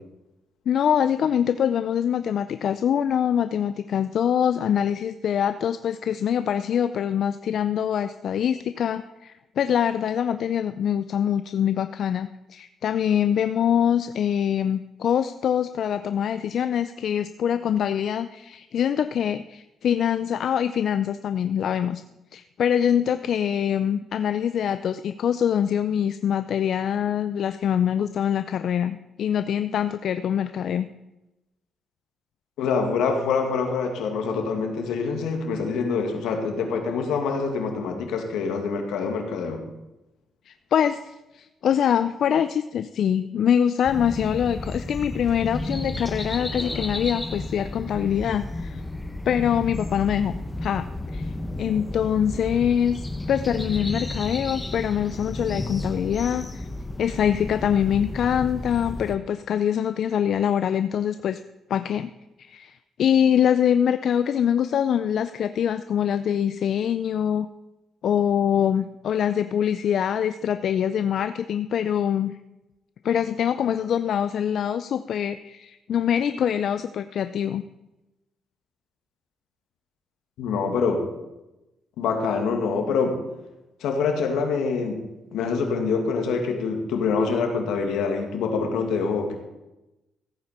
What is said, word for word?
No, básicamente pues vemos es matemáticas uno, matemáticas dos, análisis de datos, pues que es medio parecido, pero es más tirando a estadística. Pues la verdad esa materia me gusta mucho, es muy bacana. También vemos eh, costos para la toma de decisiones, que es pura contabilidad. Yo siento que finanzas, ah, y finanzas también la vemos. Pero yo siento que mm, análisis de datos y costos han sido mis materias las que más me han gustado en la carrera y no tienen tanto que ver con mercadeo. O sea, fuera, fuera, fuera, fuera de charla, o sea, totalmente en serio, es en serio que me estás diciendo eso. O sea, ¿te, te, te han gustado más esas de matemáticas que las de mercadeo, mercadeo? Pues, o sea, fuera de chistes, sí, me gusta demasiado lo de... co- Es que mi primera opción de carrera casi que en la vida fue estudiar contabilidad, pero mi papá no me dejó. Ja. Entonces, pues terminé en mercadeo, pero me gusta mucho la de contabilidad. Estadística también me encanta, pero pues casi eso no tiene salida laboral, entonces pues, ¿para qué? Y las de mercado que sí me han gustado son las creativas, como las de diseño o, o las de publicidad, de estrategias de marketing, pero, pero así tengo como esos dos lados, el lado súper numérico y el lado súper creativo. No, pero bacano, no, pero, o sea, fuera de charla me, me has sorprendido con eso de que tu, tu primera opción era contabilidad y tu papá, ¿por qué no te dejó? ¿O qué?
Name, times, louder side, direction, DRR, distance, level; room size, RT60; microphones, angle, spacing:
voice 1, 0.7-22.0 22.3-30.9 40.5-48.8 49.2-50.3 50.6-51.3 51.6-56.7 57.0-61.4 61.7-62.1 62.4-67.5 68.0-72.3 73.0-77.6, left 9 dB, 65° left, 11 dB, 0.4 m, -24 dB
voice 2, 32.6-39.6 80.4-81.0 82.0-83.2 83.8-85.0 85.3-89.3, left 5 dB, 85° left, 3 dB, 2.1 m, -25 dB
sound 1, 43.8-59.2, left 2 dB, 15° left, 0.9 m, -32 dB
15.0 x 8.7 x 4.3 m, 0.99 s
cardioid pair, 90°, 0 cm